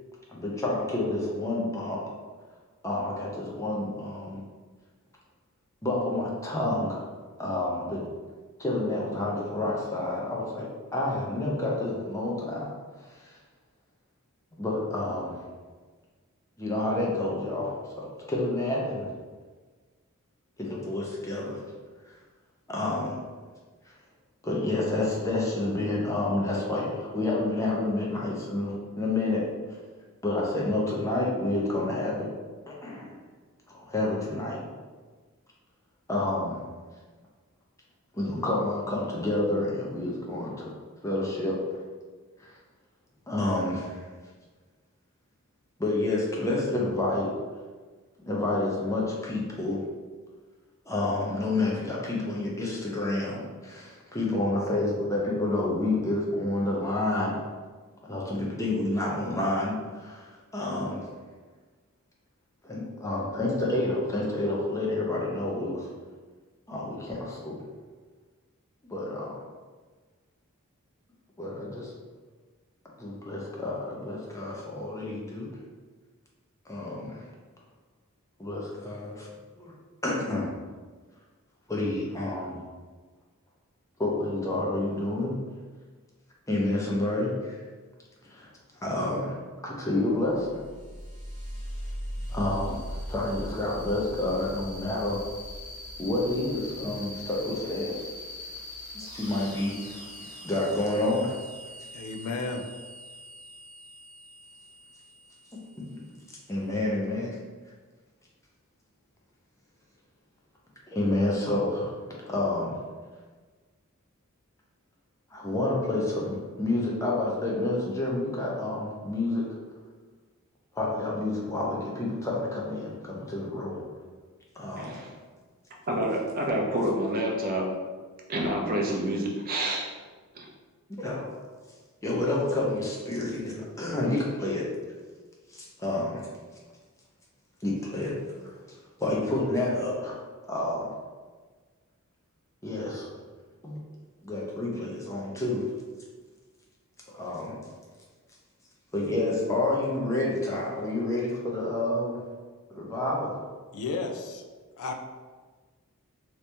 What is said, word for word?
I've been trying to kill this one bump. Um, I got this one um, bump on my tongue. Um, I've been killing that with hydrogen peroxide. I was like, I have never got this in a long time. But um, you know how that goes, y'all. So I was killing that and getting the voice together. Um, but yes, that's that should have been. Um, that's why we haven't been having midnights in, in a minute. But I said no, tonight we're gonna have it. Have it tonight. Um, we're gonna come come together and we're going to fellowship. Um, but yes, let's invite invite as much people. Um, no matter if you got people on your Instagram, people on the Facebook, let people know we is on the line. I know some people think we're not on the line. Um, and um, thanks to Ada, thanks to Ada for letting everybody know we was uh, we canceled. But um, but I just I just bless God. I bless God for all that He do. Um, bless God for what He um for what He's already doing. Amen. Somebody. Um, continue to bless Him. Um, trying to just God bless God no matter what it is, um, circumstance you might be got going on. Amen. Amen, amen. Amen. So, um, I want to play some music. I was about to say, Mister Jeremy, you got um music. Probably got music while we get people time to come in, come into the room. Um, I got I got a portable laptop, and I'll play some music. Yeah, yeah, whatever comes in your spirit, you can play it. Um, you can play it while you putting that up. Um, yes, got the replays on too. Um. But yes, are you ready, Ty? Are you ready for the uh, revival? Yes. I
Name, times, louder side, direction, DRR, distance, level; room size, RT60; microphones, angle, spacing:
voice 1, 0.3-2.0 2.8-4.4 5.8-7.0 7.4-8.0 8.6-12.7 13.1-13.3 14.6-15.4 16.6-19.1 20.6-21.6 22.7-23.2 24.4-29.4 30.2-32.3 32.7-33.2 33.7-34.6 36.1-36.6 38.1-40.5 41.0-41.6 42.4-42.5 43.3-44.0 45.8-47.3 48.2-49.8 50.9-57.5 58.0-60.3 60.5-61.1 62.6-65.9 66.7-67.6 68.8-69.4 71.4-71.9 73.0-75.5 76.7-77.2 78.4-79.3 79.6-79.7 80.0-80.5 81.7-82.6 84.0-85.4 86.5-87.6 88.3-88.5 88.8-89.4 89.6-90.6 92.3-95.2 96.0-98.0 98.9-99.8 100.4-101.4 105.9-106.0 106.3-107.4 110.9-111.9 112.2-112.8 115.3-119.4 120.7-123.8 124.6-125.0 131.0-131.3 132.0-134.7 135.5-136.2 137.6-138.2 139.0-140.2 140.5-140.9 142.6-143.1 143.6-143.8 144.2-145.7 147.1-147.6 148.9-152.2 152.7-153.4, left 2 dB, 15° left, -3 dB, 0.5 m, -29 dB
sound 1, 90.2-106.5, left 1 dB, 35° left, 1.0 m, -41 dB
voice 2, 101.9-102.7 153.7-154.4 154.8-154.9, left 3 dB, 70° left, 4 dB, 0.4 m, -33 dB
voice 3, 124.8-125.1 125.9-127.7 128.3-129.9 130.3-130.5, right 1 dB, 40° right, 0 dB, 0.6 m, -28 dB
2.9 x 2.7 x 3.3 m, 1.4 s
head